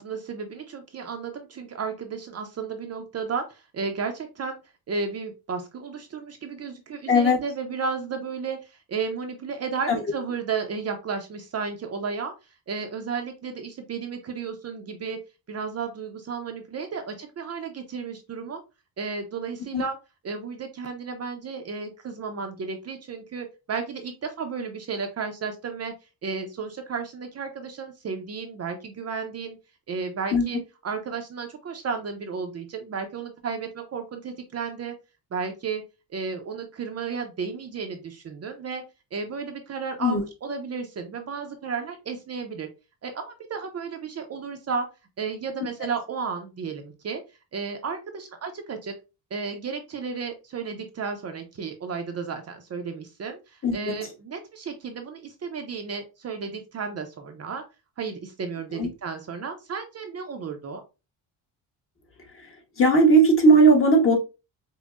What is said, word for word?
Aslında sebebini çok iyi anladım. Çünkü arkadaşın aslında bir noktada, eee, gerçekten, eee, bir baskı oluşturmuş gibi gözüküyor üzerinde Evet. ve biraz da böyle, eee, manipüle eder bir Tabii. tavırda, eee, yaklaşmış sanki olaya. Eee, özellikle de, işte, "Beni mi kırıyorsun?" gibi biraz daha duygusal manipüleye de açık bir hâle getirmiş durumu. Eee, Hı hı. dolayısıyla, eee, burada kendine bence, eee, kızmaman gerekli. Çünkü belki de ilk defa böyle bir şeyle karşılaştın ve, eee, sonuçta karşındaki arkadaşın sevdiğin, belki güvendiğin, eee, Hı hı. belki arkadaşlığından çok hoşlandığın biri olduğu için belki onu kaybetme korkun tetiklendi. Belki, eee, onu kırmaya değmeyeceğini düşündün ve, eee, böyle bir karar Hıı. almış olabilirsin ve bazı kararlar esneyebilir. Eee, ama bir daha böyle bir şey olursa, eee, ya da mesela Evet. o an diyelim ki, eee, arkadaşına açık açık, eee, gerekçeleri söyledikten sonra ki olayda da zaten söylemişsin, Hı hı. eee, net bir şekilde bunu istemediğini söyledikten de sonra, "Hayır, istemiyorum." Hı hı. dedikten sonra sence ne olurdu? Yani, büyük ihtimalle o bana bo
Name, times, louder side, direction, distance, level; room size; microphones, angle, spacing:
voice 1, 0.0-4.6 4.9-12.3 12.7-15.2 15.5-18.6 19.0-20.0 20.2-25.9 26.2-29.6 29.9-35.0 35.3-35.8 36.1-38.8 39.1-42.7 43.0-44.9 45.2-47.2 47.5-48.9 49.3-57.6 58.0-60.8, right 5 dB, 40° right, 0.6 m, -33 dB
voice 2, 7.1-7.4 9.9-10.0 19.7-19.8 30.3-30.4 40.0-40.2 53.6-53.9 58.7-58.9 62.8-64.2, right 2 dB, 30° left, 1.0 m, -17 dB
5.3 x 2.1 x 2.4 m
cardioid pair, 130°, 41 cm